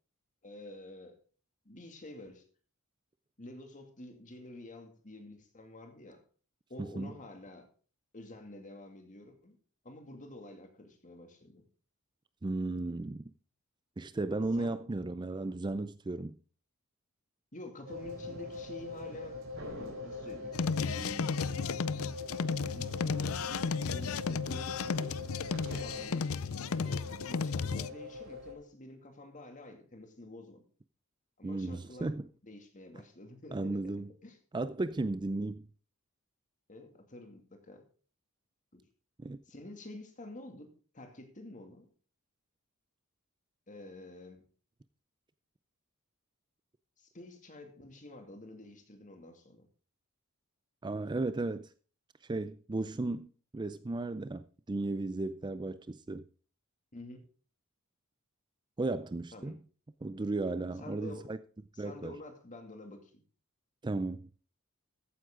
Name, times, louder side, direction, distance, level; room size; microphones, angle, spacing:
voice 1, 0.4-1.2 1.7-2.4 3.4-6.2 6.7-7.7 8.1-9.6 9.8-11.6 14.6-14.8 17.5-19.4 19.8-21.4 22.6-24.8 25.7-26.3 26.7-30.6 31.4-32.1 32.4-34.4 36.7-37.8 38.7-38.8 39.5-41.9 43.7-44.4 47.0-49.7 56.9-57.2 59.3-59.6 60.8-61.3 61.7-63.2, left 1 dB, 35° left, 2.4 m, -49 dB
voice 2, 6.8-7.1 12.4-13.3 14.0-16.4 31.4-32.3 33.5-34.1 34.5-35.7 39.2-39.4 50.8-51.7 52.3-53.3 53.5-56.2 58.8-59.6 60.0-61.4 61.8-62.1 63.8-64.3, right 2 dB, 20° right, 0.4 m, -35 dB
sound 1, 17.9-28.5, left 3 dB, 65° right, 4.4 m, -43 dB
sound 2, 20.5-27.9, left 5 dB, 80° left, 0.5 m, -33 dB
14.0 x 9.7 x 3.8 m
head